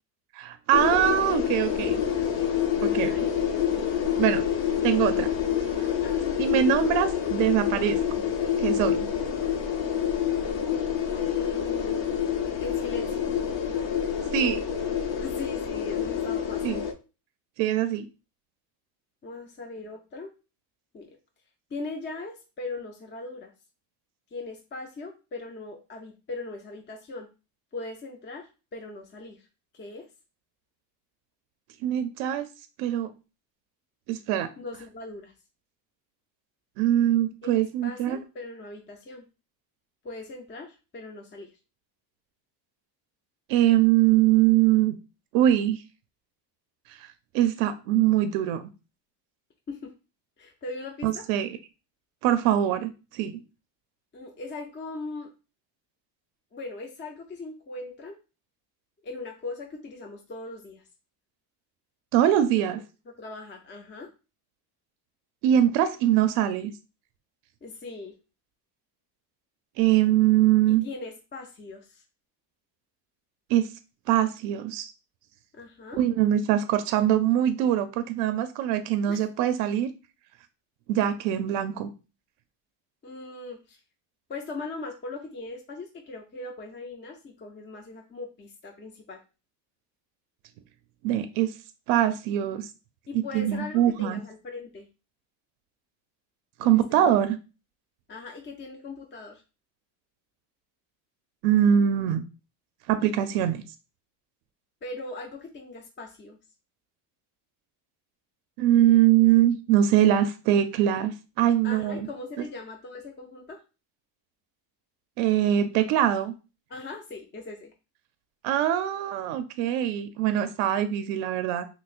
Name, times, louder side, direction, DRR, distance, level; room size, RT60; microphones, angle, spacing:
voice 1, 0.3-2.0 2.8-3.3 4.2-4.4 4.8-5.3 6.4-8.2 8.6-9.1 14.3-14.6 16.6-16.8 17.6-18.1 31.8-32.5 32.8-33.1 34.1-34.5 36.8-38.2 43.5-45.0 45.3-45.8 46.9-47.1 47.3-48.6 51.0-51.6 52.2-53.4 62.1-62.8 65.4-66.7 69.8-70.8 73.5-73.7 74.1-74.9 75.9-79.9 80.9-81.9 91.0-91.5 91.9-92.7 93.3-94.2 96.6-97.4 101.4-102.2 102.9-103.6 108.6-112.1 112.4-112.5 115.2-116.3 118.4-121.7, right 11 dB, 90° right, 10 dB, 0.5 m, -23 dB
sound 1, 0.7-16.9, left 9 dB, 70° left, 0.8 m, -27 dB
voice 2, 2.9-3.3 6.0-6.3 11.1-12.1 12.6-13.3 15.2-16.6 19.2-20.3 20.9-21.1 21.7-23.5 24.3-27.3 27.7-29.5 29.7-30.0 34.6-35.3 37.4-39.2 40.0-41.5 49.7-49.9 50.4-51.2 54.1-55.3 56.5-58.2 59.0-60.8 63.2-64.1 67.6-68.1 70.7-72.0 75.5-76.0 79.1-79.2 83.0-83.8 84.3-89.2 93.1-94.9 96.6-97.2 98.1-99.4 104.8-106.4 111.6-113.6 116.7-117.7, left 3 dB, 25° left, 3 dB, 0.5 m, -39 dB
6.0 x 2.1 x 2.4 m, 0.31 s
cardioid pair, 110°, 47 cm